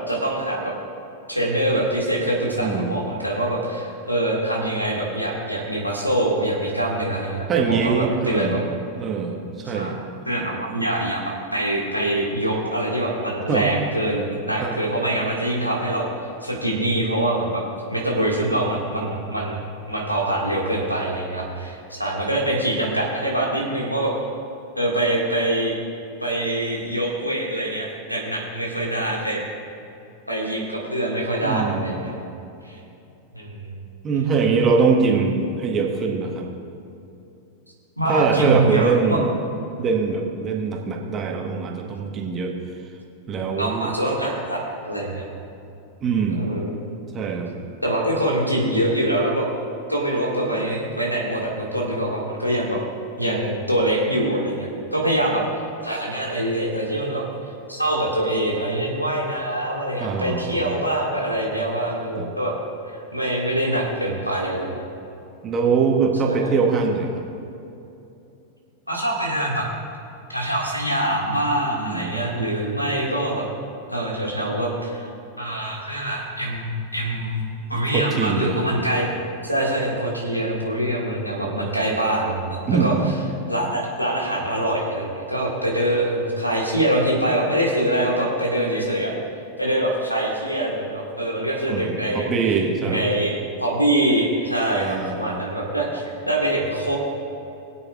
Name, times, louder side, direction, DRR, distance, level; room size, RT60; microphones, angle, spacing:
voice 1, 0.1-0.7 1.3-8.6 9.6-9.9 10.3-17.6 17.9-19.6 19.9-24.1 24.8-25.8 26.2-29.4 30.3-32.2 32.6-32.8 33.3-33.7 38.0-39.2 43.6-45.3 46.3-46.8 47.8-49.5 49.9-52.8 53.2-55.4 55.8-57.2 57.7-62.5 62.9-64.8 66.2-66.5 68.9-69.7 70.3-73.5 73.9-75.1 75.4-77.4 77.7-79.1 79.4-82.9 83.5-89.1 89.6-92.3 92.8-97.0, right 1 dB, 90° left, -2 dB, 2.1 m, -24 dB
voice 2, 2.6-3.0 7.5-8.6 9.0-10.0 13.5-13.7 14.6-14.8 31.4-32.1 34.0-36.5 38.0-39.3 39.8-42.5 43.3-43.9 46.0-46.5 47.1-47.5 50.5-50.7 60.0-60.7 62.2-62.3 65.4-67.2 71.9-72.1 77.7-78.7 81.6-81.7 82.7-83.0 91.7-93.0 94.7-95.4, right 5 dB, 25° right, 1 dB, 1.4 m, -23 dB
22.5 x 8.5 x 2.5 m, 2.7 s
figure-of-eight pair, 90°, 0 cm